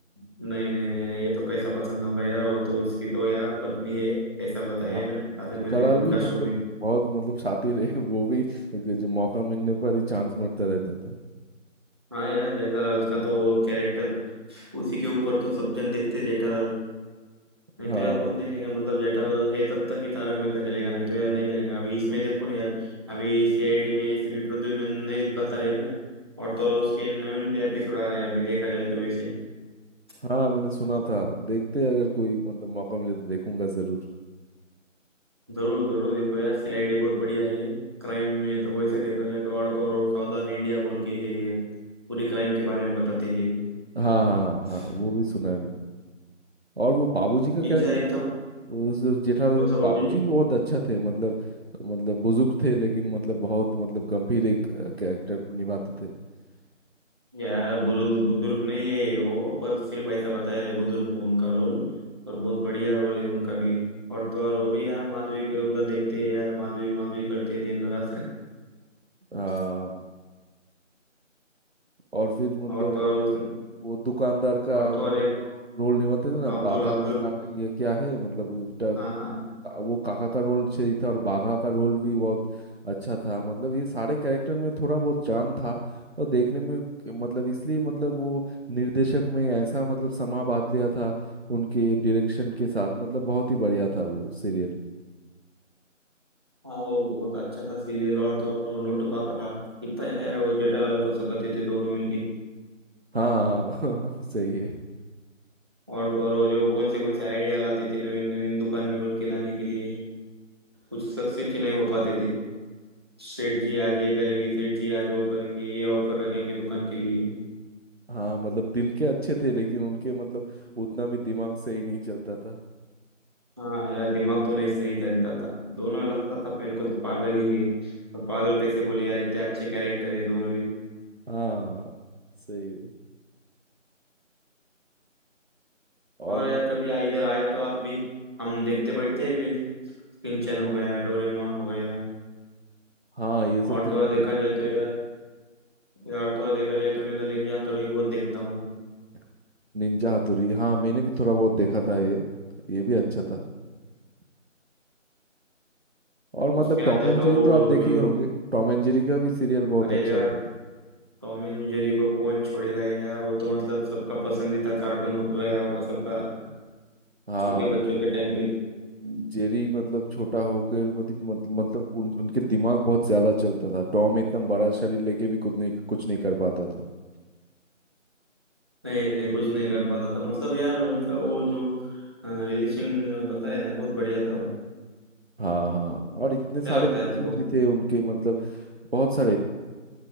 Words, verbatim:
नहीं, नहीं, नहीं, नहीं, ये तो कैसा पसंद हो गया हो तो इसकी तो यार पत्नी है, ऐसा बताइए हाँ, ना, बाद में चला नहीं, उल्टा स्टोरी। बहुत मतलब शातिर है वो भी, जो मौका मिलने पर ही चांस मारता रहता था। हाँ यार, जेठालाल का तो कैरेक्टर, उसी के ऊपर तो सब जन देखते जेठालाल। नहीं तो यार हाँ। कौन देखेगा, मतलब जेठालाल है तब तक ही तारक मेहता चलेगा, नहीं तो यार नहीं चलेगा। अभी इसमें देखो ना यार, अभी सीआईडी में एसीपी प्रद्युम्न ने बता रहे हैं ना, और तो और उसके नए नए एपिसोड आ रहे हैं अभी, देखा जाए तो वैसे। हाँ मैंने सुना था, देखते हैं, अगर कोई मतलब मौका मिले तो देखूंगा जरूर। जरूर जरूर देखो यार, सीआईडी बहुत बढ़िया है। क्राइम में तो वैसे देखा जाए तो, और तो और सावधान इंडिया बोल के है, पूरी क्राइम के बारे में बताती है। हाँ हाँ हाँ हाँ, वो भी सुना है मैंने। और वो बाबूजी का क्या सीन? इंजीनियरिंग तो, उस जेठालाल कौन सा बाबू बाबूजी जी? भी बहुत अच्छा थे, मतलब मतलब बुजुर्ग थे लेकिन मतलब बहुत मतलब गंभीर एक कैरेक्टर निभाते थे। यार बुजुर्ग बुजुर्ग नहीं है वो, पर सिर्फ ऐसा बताया है बुजुर्ग में उनका रोल, और बहुत बढ़िया रोल है उनका भी। और तो और वही यार, माधवी के उधर देखते हैं यार, माधवी माधवी करते हैं दिन रात। हाँ, और फिर और तो मतलब और उसमें, वो दुकानदार का और तो और एक, रोल निभाते थे ना, हाँ बोलो बाघा आप का बोलो। का- ये क्या है मतलब हाँ हाँ टा- वो काका का रोल सही था, और बाघा का रोल भी बहुत अच्छा था। मतलब ये सारे कैरेक्टर में थोड़ा बहुत जान था, और देखने में मतलब इसलिए मतलब वो निर्देशक में ऐसा मतलब समा बांध लिया था उनके डायरेक्शन के साथ, मतलब बहुत ही बढ़िया था वो सीरियल। हाँ, वो बहुत अच्छा था सीरियल। और तो और लोटू पापा था, इतना है वो जेठालाल को सताते थे दोनों मिलके। हाँ सही है। और तो और वो जो कौन से कौन से आइडिया लाते थे नवीन नवीन दुकान में उनके लाने के लिए, कुछ सक्सेस ही नहीं हो पाते थे। सेठ जी आगे करेंगे, सेठ जी आज वो करेंगे, ये ऑफर रखेंगे दुकान के लिए। हाँ मतलब दिल के अच्छे थे लेकिन उनके मतलब उतना भी दिमाग सही नहीं चलता था। हाँ यार, दिमाग तो नहीं सही चलता था, दोनों लगता था मेरे को तो पागल ही है। और पागल कैसे बोले यार, इतने अच्छे कैरेक्टर है दोनों भी। हाँ सही है। और और यार कभी आ- इधर आए तो आप भी, हम देखते बैठते हैं भी। सिंचन हो गया, डोरेमोन हो गया। हाँ ये सब और तो तो और देखा जाए तो यार, यार तो और देखा जाए तो मैं तो निंजा हथौड़ी बहुत देखता हूँ। निंजा हथौड़ी, हाँ मैंने भी थोड़ा बहुत देखा था ये ये भी अच्छा था। और मतलब उसके टॉम अंदर एंड तो जेरी तो आप देखे ही होंगे, टॉम एंड जेरी का भी सीरियल बहुत अरे अच्छा है। यार, टॉम एंड जेरी को कौन छोड़ेगा यार, वो तो मतलब सबका पसंदीदा कार्टून हो गया होगा सबका, छोटे हाँ बच्चों के टाइम में। जेरी मतलब छोटा होकर मतलब मतलब मतलब उन, उनके दिमाग बहुत ज्यादा चलता था, टॉम इतना बड़ा शरीर लेके भी कुछ नहीं कुछ नहीं कर पाता था। नहीं नहीं, कुछ नहीं कर पाता था, मतलब यार उनका वो जो रिलेशन बताया ना, बहुत बढ़िया था वो। हाँ हाँ, और इतने क्या सारे लगता है बच्चे आपको? भी थे उनके, मतलब बहुत सारे।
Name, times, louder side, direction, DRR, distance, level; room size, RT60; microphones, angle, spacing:
voice 1, 0.4-6.6 12.1-14.2 14.5-16.7 17.8-25.9 26.4-29.3 35.5-37.7 38.0-41.6 42.1-43.6 47.6-48.3 49.5-50.1 57.3-61.9 62.2-68.2 72.7-73.5 74.7-75.3 76.4-77.2 78.9-79.4 96.6-102.2 105.9-110.0 110.9-112.3 113.2-117.3 123.6-130.7 136.3-138.0 138.4-139.6 140.2-142.0 143.6-144.9 146.0-148.6 156.5-158.1 159.8-160.3 161.2-166.5 167.5-168.5 169.0-169.2 178.8-184.5 186.6-187.3, equal, 20° right, -7 dB, 1.7 m, -27 dB
voice 2, 5.5-6.5 6.8-11.1 17.8-18.2 30.3-34.0 43.9-45.8 46.8-47.8 48.7-51.4 51.8-56.1 69.3-70.0 72.1-72.9 73.8-75.1 75.8-77.0 77.2-79.0 79.6-82.4 82.8-85.8 86.2-88.4 88.7-91.1 91.5-94.8 103.1-104.7 118.1-120.4 120.8-122.6 131.3-131.9 132.5-132.9 136.2-136.6 143.2-143.8 144.1-144.2 149.7-152.2 152.7-153.4 156.3-160.2 167.3-167.8 169.2-176.7 185.4-186.9 187.2-188.4 188.9-189.4, right 2 dB, 55° right, 1 dB, 0.9 m, -26 dB
11.0 x 10.5 x 2.5 m, 1.3 s
figure-of-eight pair, 175°, 38 cm